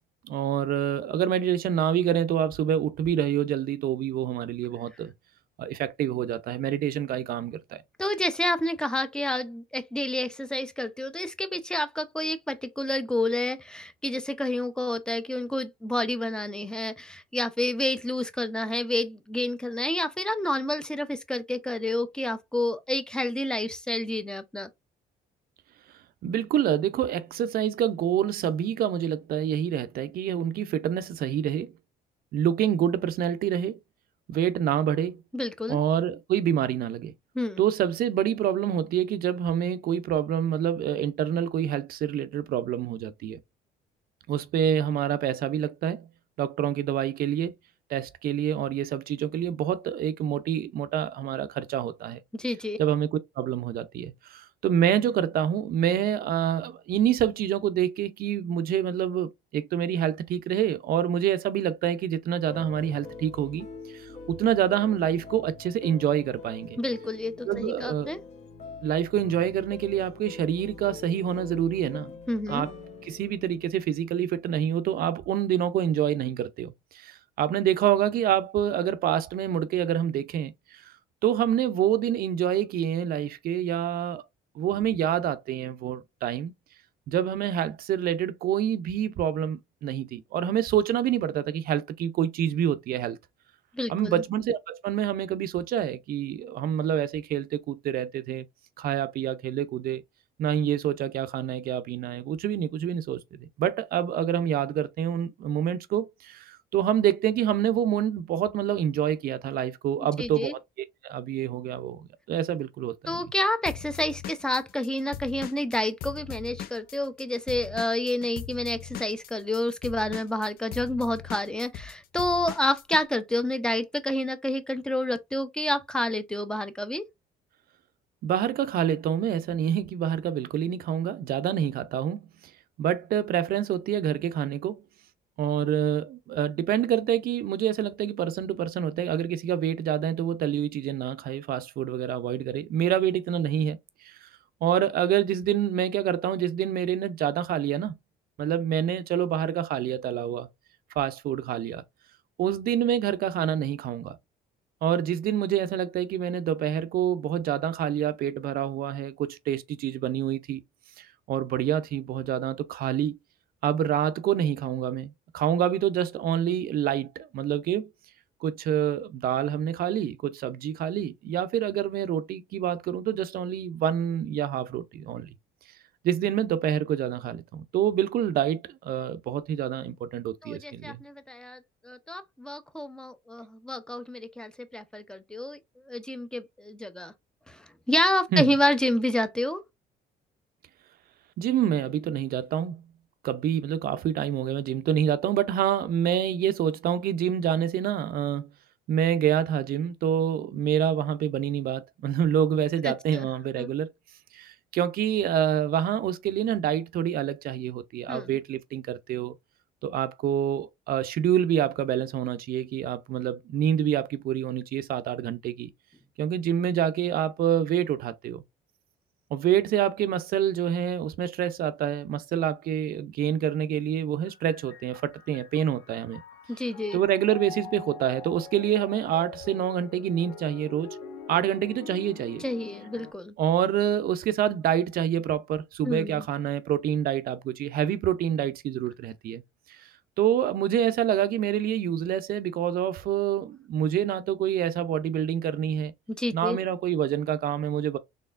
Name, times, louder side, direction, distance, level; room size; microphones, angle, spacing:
voice 1, 0.2-5.1 5.6-7.8 26.2-31.7 32.3-33.8 34.3-35.2 35.7-37.1 37.6-43.4 44.3-46.1 46.4-47.5 47.9-52.2 52.8-66.8 67.5-68.1 68.8-72.1 72.5-72.7 73.0-80.8 81.2-84.2 84.6-86.5 87.1-93.2 93.9-98.5 98.8-100.0 100.4-110.6 111.0-113.3 128.2-132.3 132.8-134.8 135.4-144.3 144.6-147.9 148.4-150.5 151.0-151.8 152.4-154.2 154.8-160.6 161.0-163.1 163.6-167.9 168.4-175.4 176.0-181.0 188.3-188.5 191.4-192.8 193.2-198.5 198.9-203.9 204.3-209.3 209.8-215.7 216.2-218.4 219.3-226.2 226.9-231.0 231.3-232.4 233.4-239.4 240.2-245.9 246.3-248.0, right 10 dB, 60° right, 0.5 m, -27 dB
voice 2, 8.0-24.7 35.3-35.8 37.3-37.6 52.3-52.8 66.8-68.2 72.3-72.7 93.7-94.2 110.2-110.5 113.1-127.1 180.4-185.6 185.8-187.1 187.5-189.6 202.8-203.3 203.6-203.7 208.1-208.4 226.5-227.0 232.4-233.3 235.8-236.3 246.1-246.6, left 1 dB, 5° left, 0.6 m, -29 dB
sound 1, 62.5-74.6, left 3 dB, 45° left, 1.1 m, -44 dB
Drum kit / Drum, 113.7-117.2 117.5-123.0, left 10 dB, 65° left, 0.6 m, -39 dB
sound 2, 224.3-233.1, left 5 dB, 85° left, 1.0 m, -44 dB
4.2 x 3.2 x 2.4 m
cardioid pair, 110°, 17 cm